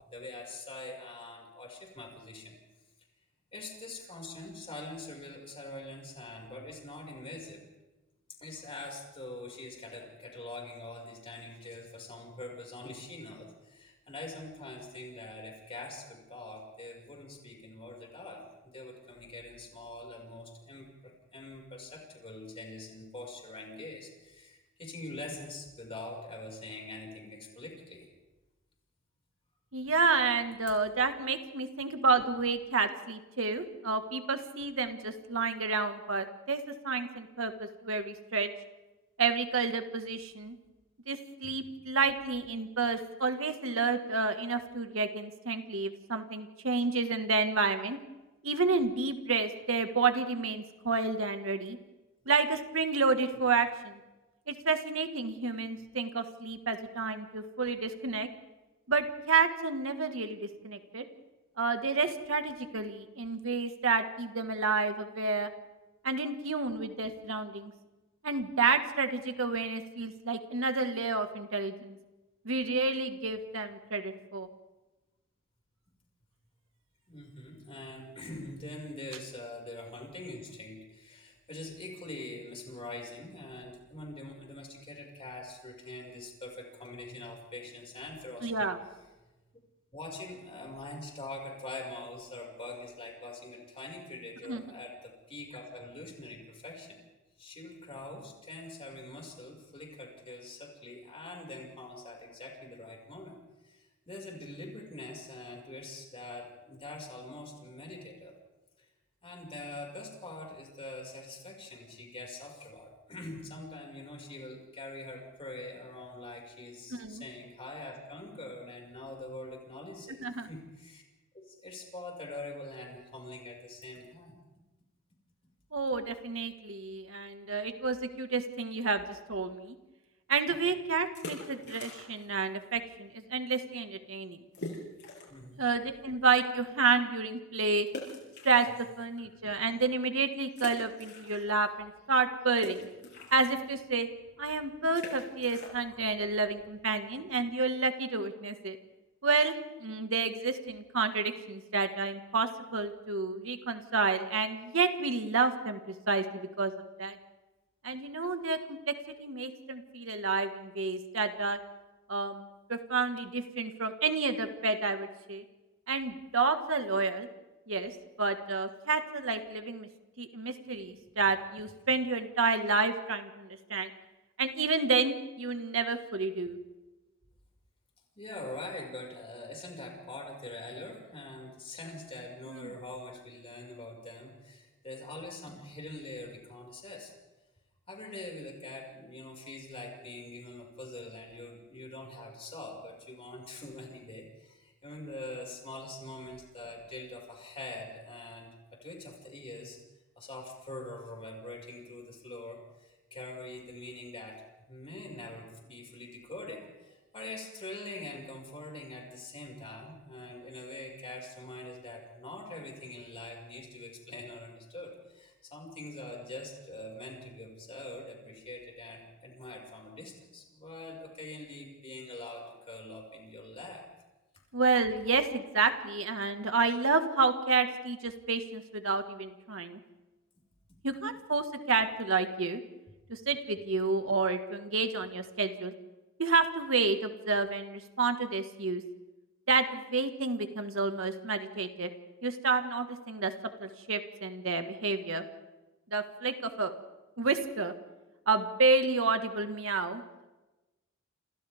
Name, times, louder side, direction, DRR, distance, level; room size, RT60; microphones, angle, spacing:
voice 1, 0.1-2.5 3.5-7.6 8.4-18.4 18.7-28.1 41.4-41.5 77.1-88.7 89.9-97.0 97.4-103.4 103.6-108.3 108.8-108.9 109.2-121.0 121.3-124.3 130.5-130.6 135.3-135.6 178.2-187.1 187.9-199.8 200.2-204.4 204.7-223.8, left 2 dB, 30° left, 0 dB, 5.8 m, -44 dB
voice 2, 29.7-38.5 39.2-40.6 41.1-48.0 48.4-51.8 52.2-54.0 54.5-58.3 58.9-61.0 61.6-65.5 66.0-67.7 68.2-72.0 72.4-74.5 88.4-88.8 94.4-94.6 116.9-117.2 120.2-120.5 125.7-129.7 130.3-134.4 135.6-137.9 138.4-142.9 143.3-144.1 144.4-148.8 149.2-149.5 149.8-155.8 156.1-156.7 157.0-157.2 157.8-158.9 159.2-161.6 162.1-165.4 165.9-167.3 167.7-167.9 168.2-169.9 170.2-173.9 174.4-176.6 182.5-182.6 224.5-229.8 230.8-232.6 233.1-235.7 236.2-238.8 239.5-241.9 242.2-243.3 243.6-245.3 245.9-246.7 247.2-247.7 248.3-250.3, right 4 dB, 80° right, 7 dB, 1.8 m, -30 dB
sound 1, 131.0-132.4 132.6-132.7 133.3-133.5 133.7-133.8 134.5-135.5 135.9-136.0 137.9-139.2 139.7-139.8 140.5-141.7 142.0-147.5, left 2 dB, 60° left, 6.5 m, -45 dB
29.0 x 27.5 x 3.6 m, 1.1 s
head